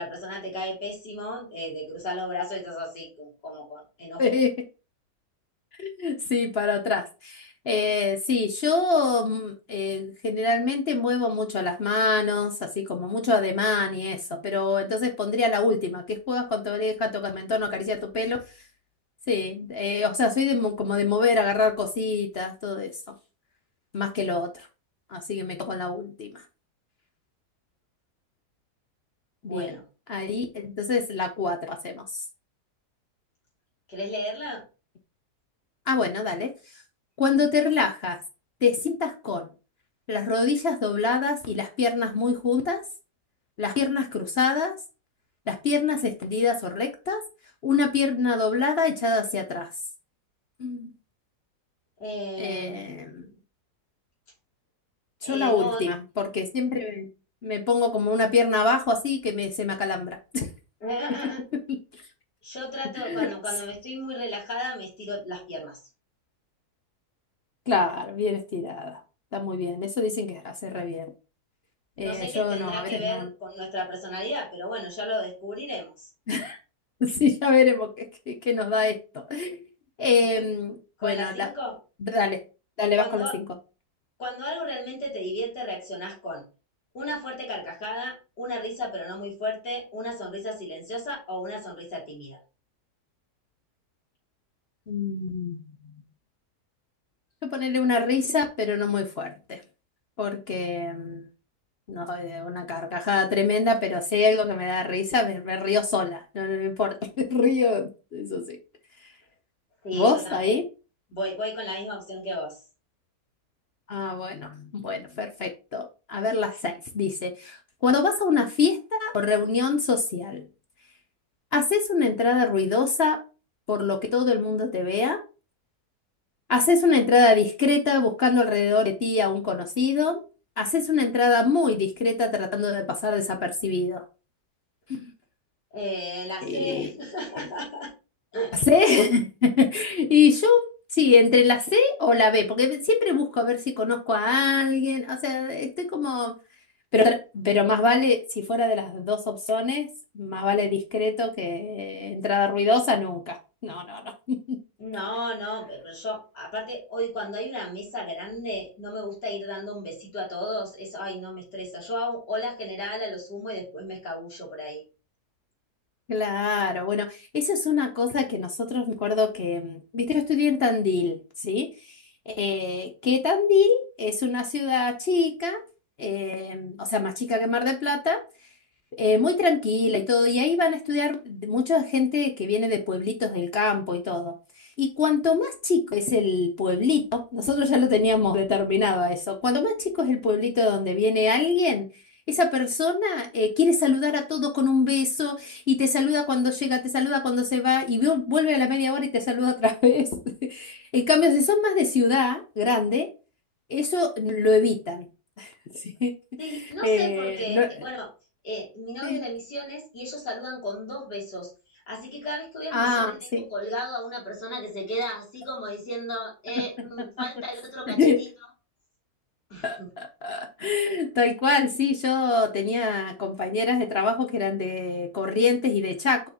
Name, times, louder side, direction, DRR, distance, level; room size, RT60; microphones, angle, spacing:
voice 1, 0.0-4.2 29.4-29.8 33.9-34.6 52.0-53.3 55.2-55.8 60.8-61.4 62.4-65.8 72.0-76.1 80.2-80.4 81.0-81.7 83.0-83.3 84.2-86.4 86.9-92.4 109.8-110.6 111.1-112.6 135.7-137.9 138.3-138.6 154.8-164.8 206.4-208.1 208.4-218.3 219.5-219.9, left 1 dB, 85° left, -3 dB, 3.6 m, -33 dB
voice 2, 4.2-4.5 5.8-18.4 19.3-22.9 23.9-24.5 25.1-26.4 29.4-29.7 30.1-32.0 35.9-36.5 37.2-38.2 38.6-39.5 40.1-42.8 43.6-44.7 45.5-47.2 47.6-49.7 50.6-50.9 52.4-53.2 55.2-57.1 57.4-60.5 63.0-63.3 67.7-69.0 69.3-71.1 72.0-73.3 76.3-76.6 77.0-77.9 78.3-79.6 80.0-80.7 81.0-81.5 82.0-82.4 82.8-83.4 94.9-95.6 97.5-99.6 100.2-101.3 101.9-108.6 109.9-110.6 113.9-117.6 117.8-120.4 121.5-123.2 123.7-125.2 126.5-130.2 130.6-134.0 134.9-135.1 136.4-136.9 137.4-137.5 138.5-140.7 140.9-146.3 146.9-149.9 150.1-153.4 153.6-154.0 154.3-154.6 166.1-171.7 172.3-175.6 176.0-178.2 179.0-191.9 192.3-200.1 200.4-203.1 203.7-205.1 205.4-205.5 205.8-206.1 206.5-207.7 209.0-209.2 212.7-213.4 217.9-218.2 219.6-226.3, left 4 dB, 50° left, 5 dB, 0.8 m, -24 dB
6.8 x 6.3 x 2.9 m, 0.32 s
omnidirectional pair, 1.8 m